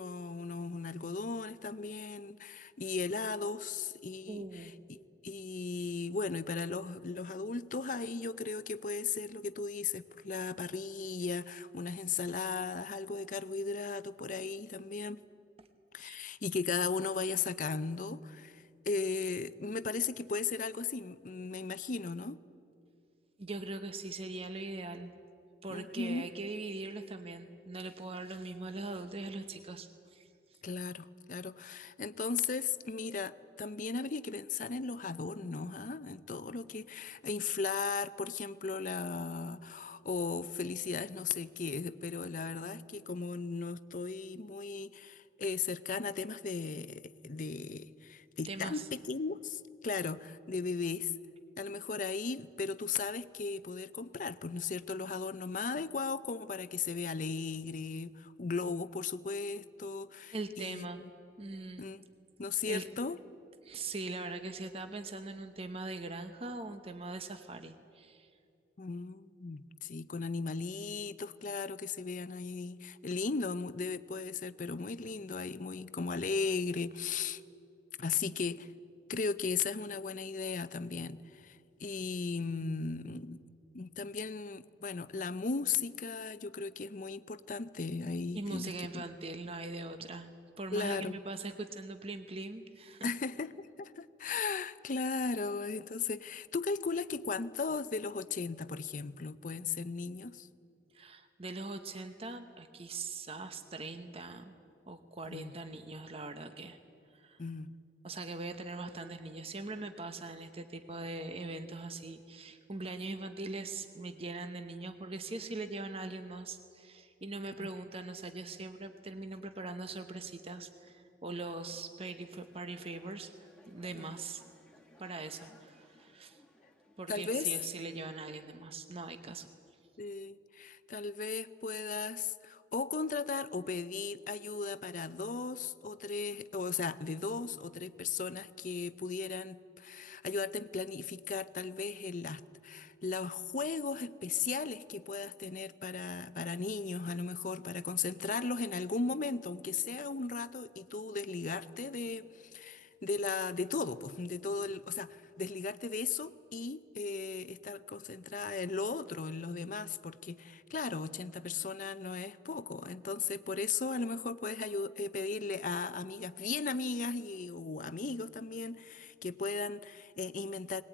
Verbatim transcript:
unos algodones también, y helados, y, Mm, y- y, bueno, y para los, los adultos ahí yo creo que puede ser lo que tú dices, pues, la parrilla, unas ensaladas, algo de carbohidratos por ahí también, y que cada uno vaya sacando. Eh, me parece que puede ser algo así, me imagino, ¿no? yo creo que sí sería lo ideal, porque hay que Ujú. dividirlos también. No le puedo dar lo mismo a los adultos y a los chicos. Claro, claro. Entonces, mira, también habría que pensar en los adornos, ¿ah? En todo lo que e inflar, por ejemplo, la o felicidades, no sé qué, pero la verdad es que como no estoy muy eh, cercana a temas de, de, de tan Temas. pequeños, claro, de bebés, a lo mejor ahí, pero tú sabes que poder comprar, pues, ¿no es cierto? Los adornos más adecuados como para que se vea alegre, globos, por supuesto El y, tema. mm, mm, ¿no es el, cierto? sí, la verdad que sí estaba pensando en un tema de granja o un tema de safari. Mm, sí, con animalitos, claro, que se vean ahí. Lindo mu- debe, puede ser, pero muy lindo ahí, muy como alegre. Así que creo que esa es una buena idea también. Y mm, también, bueno, la música yo creo que es muy importante. Ahí Y tienes música que... infantil, no hay de otra. Por más de que me Claro. pase escuchando Plim Plim, Claro, entonces, ¿tú calculas que cuántos de los ochenta, por ejemplo, pueden ser niños? de los ochenta a quizás treinta o cuarenta Mm, niños, la verdad que. mm, O sea que voy a tener bastantes niños. Siempre me pasa en este tipo de eventos así. Cumpleaños infantiles me llenan de niños porque sí o sí le llevan a alguien más y no me preguntan. O sea, yo siempre termino preparando sorpresitas o los party, party favors de más para eso. Tal Porque sí o vez, sí le llevan a alguien de más. No hay caso. eh, tal vez puedas o contratar o pedir ayuda para dos o tres, o sea, de dos o tres personas que pudieran ayudarte en planificar tal vez en las, los juegos especiales que puedas tener para, para niños, a lo mejor para concentrarlos en algún momento, aunque sea un rato, y tú desligarte de de la, de todo, pues, de todo el, o sea, desligarte de eso y eh, estar concentrada en lo otro, en los demás, porque claro, ochenta personas no es poco, entonces por eso a lo mejor puedes ayu- eh, pedirle a amigas, bien amigas y, o amigos también, que puedan eh, inventar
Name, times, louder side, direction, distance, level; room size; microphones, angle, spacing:
voice 1, 0.0-4.7 5.2-15.2 15.9-22.4 25.7-26.3 30.6-51.1 51.6-61.1 61.8-62.0 62.4-63.2 68.8-77.4 78.0-78.7 79.1-83.4 83.7-89.0 90.7-91.2 93.0-100.5 105.3-105.5 107.4-107.8 117.6-117.7 123.9-124.1 127.1-127.5 130.0-170.8, left 4 dB, 45° left, 0.6 m, -36 dB
voice 2, 4.3-4.7 16.0-16.2 23.4-25.1 25.6-30.6 48.5-48.9 60.3-61.0 61.4-61.8 62.7-62.8 63.6-68.3 88.3-93.1 100.9-104.5 104.9-106.8 107.1-107.4 108.0-123.3 123.7-124.4 125.0-126.4 127.0-129.5, right 3 dB, 35° right, 1.0 m, -41 dB
sound 1, 122.3-128.6, left 1 dB, 5° left, 1.7 m, -63 dB
21.5 x 19.5 x 9.2 m
head